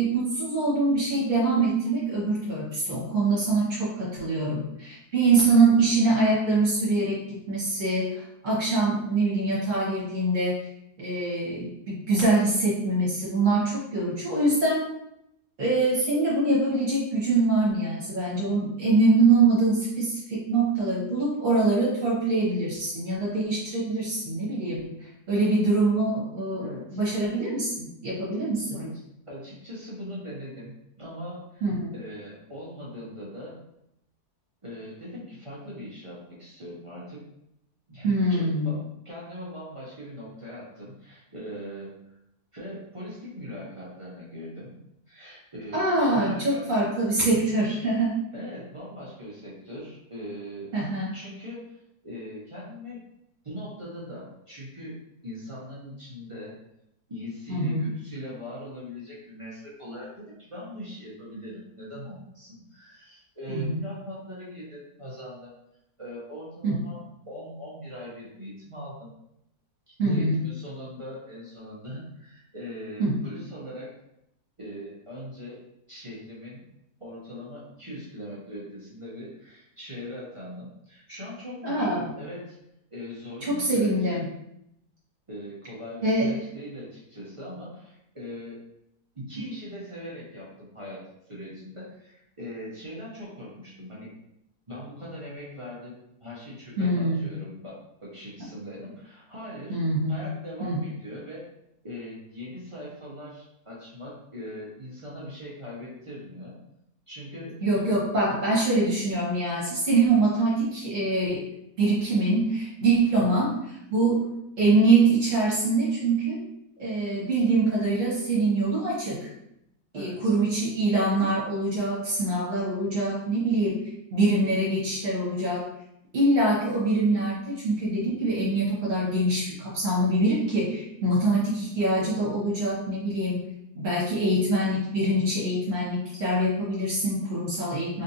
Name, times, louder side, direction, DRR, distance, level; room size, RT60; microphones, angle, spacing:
voice 1, 0.0-7.2 7.5-10.5 11.0-14.8 15.6-24.9 25.3-26.6 26.9-28.8 31.6-31.9 38.0-38.7 45.7-48.2 50.7-51.1 57.5-57.9 63.5-63.8 66.6-66.8 70.0-70.4 73.0-73.2 81.6-82.0 83.4-84.3 86.0-86.3 96.8-97.3 99.7-100.2 100.6-100.8 107.6-111.4 111.8-113.5 113.9-114.2 114.6-116.4 116.8-119.3 119.9-123.7 124.1-125.7 126.1-133.4 133.7-138.0, right 2 dB, 55° right, -7 dB, 1.3 m, -24 dB
voice 2, 26.6-27.0 28.7-30.7 31.0-33.6 34.6-37.3 37.9-42.2 42.5-44.7 45.1-46.8 48.3-50.8 51.1-53.0 53.4-55.0 55.2-56.6 57.1-65.5 66.0-67.0 67.3-69.1 69.9-73.9 74.6-75.6 75.9-76.6 77.0-82.6 82.9-84.2 85.3-88.6 89.1-94.1 94.7-99.8 100.1-101.4 101.8-106.6 107.1-107.6 113.2-113.5 119.9-120.3, equal, 35° right, -7 dB, 0.5 m, -40 dB
3.6 x 2.4 x 2.7 m, 0.80 s
omnidirectional pair, 1.7 m